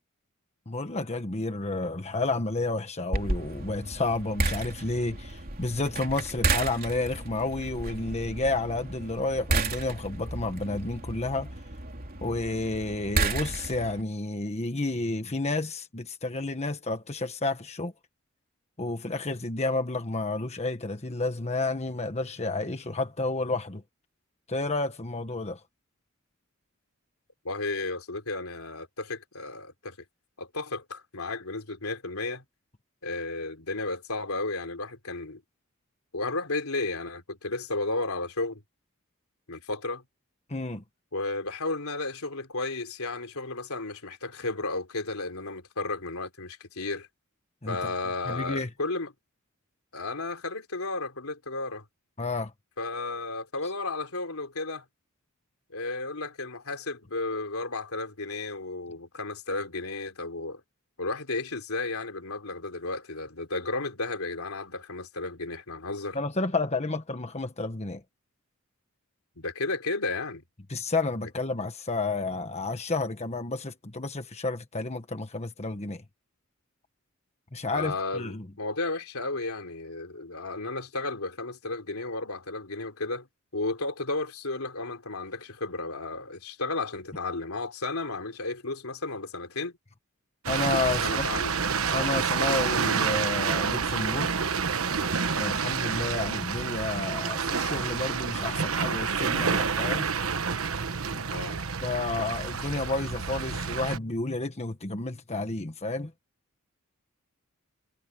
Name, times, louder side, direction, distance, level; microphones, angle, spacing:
voice 1, 0.7-11.5 12.2-17.9 18.8-23.8 24.5-25.6 40.5-40.8 47.6-47.8 48.3-48.7 52.2-52.5 66.1-68.0 70.7-76.0 77.5-78.5 90.4-91.3 91.9-94.3 95.4-100.1 101.1-101.3 101.8-106.1, left 2 dB, 30° left, 1.3 m, -31 dB
fence gate shut, 3.1-14.0, right 3 dB, 45° right, 3.5 m, -32 dB
voice 2, 27.4-29.9 30.4-32.4 33.0-35.4 36.1-38.6 39.5-40.0 41.1-47.1 47.7-49.1 49.9-51.8 52.8-54.8 55.7-60.6 61.0-66.2 69.4-70.4 77.7-83.3 83.5-89.7 91.0-91.6 101.3-101.6, left 3 dB, 85° left, 3.4 m, -33 dB
sound 1, 90.4-104.0, right 6 dB, 75° right, 1.2 m, -28 dB
head